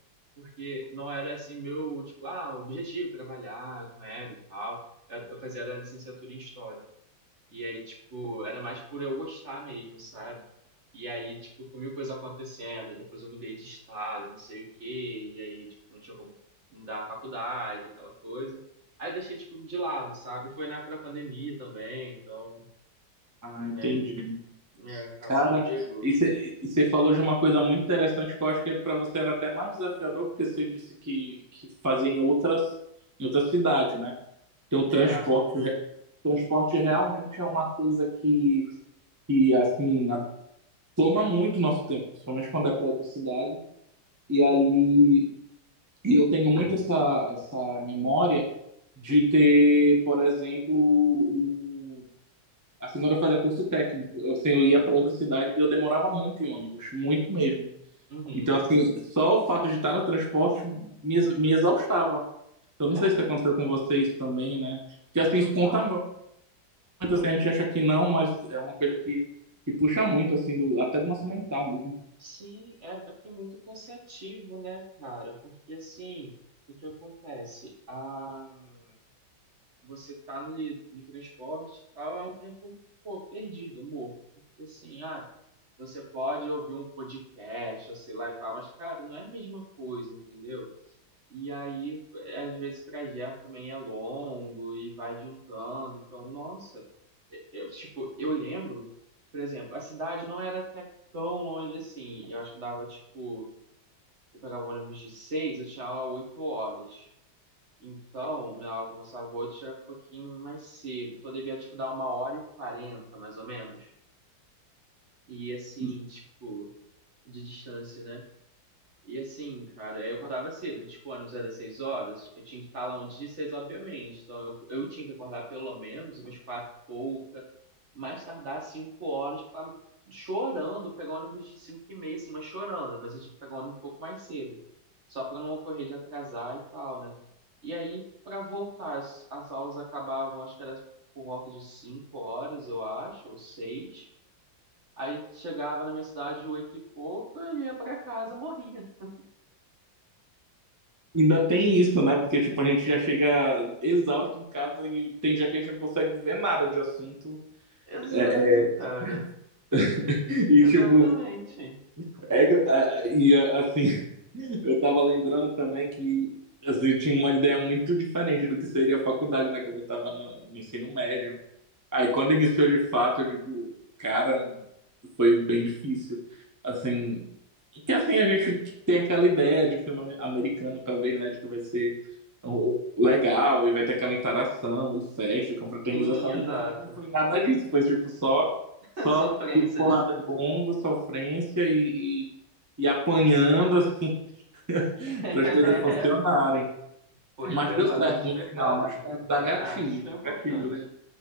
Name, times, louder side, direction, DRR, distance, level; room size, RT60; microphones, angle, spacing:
voice 1, 0.4-4.8 5.1-6.8 7.5-10.4 10.9-16.3 16.7-18.6 19.0-22.7 23.6-24.0 24.7-25.3 25.7-26.1 34.9-35.3 58.1-58.5 62.9-63.2 65.4-65.8 72.2-76.3 76.7-79.0 79.8-82.7 83.0-84.1 84.6-85.2 85.8-90.7 91.3-96.8 97.3-98.8 99.3-100.9 101.1-103.5 104.4-107.1 107.8-113.9 115.3-116.7 117.2-118.2 119.0-127.4 127.9-129.7 130.1-134.6 135.1-137.2 137.6-140.8 141.1-144.1 145.0-149.1 157.9-159.3 160.6-161.8 185.9-186.9 189.0-190.0 195.1-196.1 197.4-199.1 199.5-200.7, right 1 dB, 40° right, -1 dB, 1.3 m, -37 dB
voice 2, 23.4-24.4 24.9-25.0 25.3-25.6 26.0-32.7 33.2-34.1 34.7-35.7 36.2-38.7 39.3-40.2 41.0-42.0 42.3-43.6 44.3-45.2 46.0-48.4 49.0-52.0 52.8-57.7 58.3-62.2 62.8-64.8 65.1-66.0 67.0-69.2 69.8-71.9 115.8-115.9 151.1-157.4 158.1-158.7 159.0-159.2 159.7-161.1 162.3-164.0 164.3-166.3 166.6-171.3 171.9-173.7 174.0-174.5 175.2-176.1 176.6-177.2 177.9-178.6 178.9-181.9 182.4-186.6 187.0-188.5 189.0-189.3 189.8-192.2 192.8-194.1 194.7-196.7 197.4-200.1 200.4-200.9, equal, 15° right, -1 dB, 0.6 m, -24 dB
7.2 x 4.1 x 4.0 m, 0.77 s
omnidirectional pair, 2.1 m